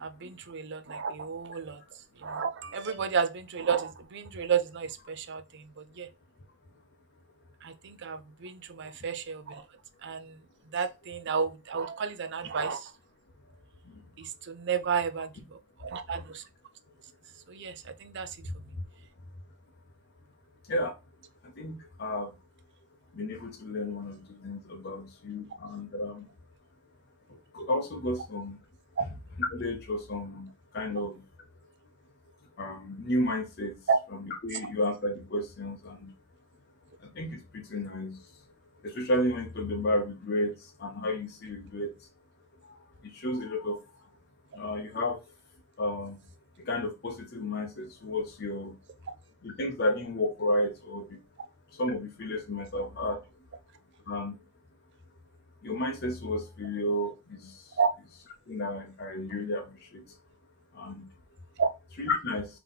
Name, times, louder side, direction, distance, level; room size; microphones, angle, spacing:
voice 1, 0.0-1.8 2.2-6.1 7.6-9.6 10.0-10.4 10.7-12.9 14.2-16.4 17.5-18.4 33.9-34.0 57.8-57.9 61.6-61.7, right 6 dB, 55° right, 0.5 m, -31 dB
voice 2, 21.6-22.3 23.1-26.3 27.5-28.6 29.4-30.5 30.7-31.1 32.6-33.7 34.4-36.1 37.2-38.2 38.8-40.5 40.8-41.9 43.1-43.8 44.6-45.2 45.8-46.2 46.7-48.7 49.4-51.2 51.8-53.2 54.1-54.3 55.6-57.5 58.5-59.7 59.9-60.0 60.7-61.1 62.0-62.5, left 1 dB, 50° left, 0.6 m, -32 dB
3.6 x 2.9 x 3.7 m
head